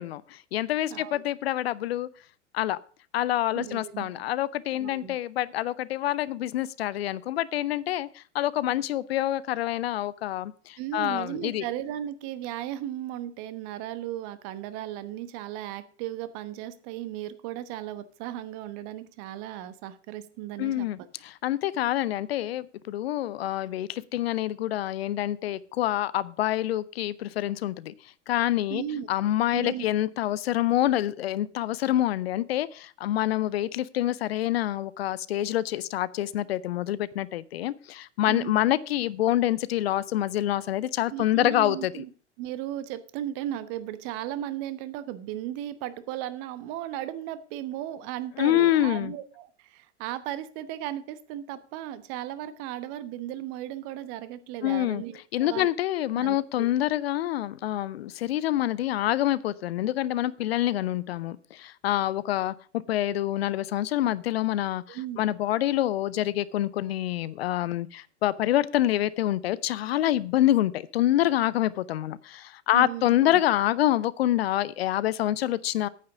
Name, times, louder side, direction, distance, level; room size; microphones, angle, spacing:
voice 1, 0.0-2.1 2.5-2.8 3.1-11.6 20.6-27.9 28.3-28.8 29.1-42.0 48.4-49.1 54.6-55.0 55.3-62.5 62.9-75.9, left 13 dB, 55° left, 0.6 m, -26 dB
voice 2, 0.9-1.2 3.5-4.1 4.8-5.2 10.8-20.9 28.7-29.1 29.5-29.9 38.3-38.6 41.1-42.1 42.4-55.7 56.1-56.7 64.9-65.3 72.7-73.4, right 12 dB, 40° right, 1.0 m, -36 dB
9.2 x 8.7 x 5.0 m
figure-of-eight pair, 90°, 36 cm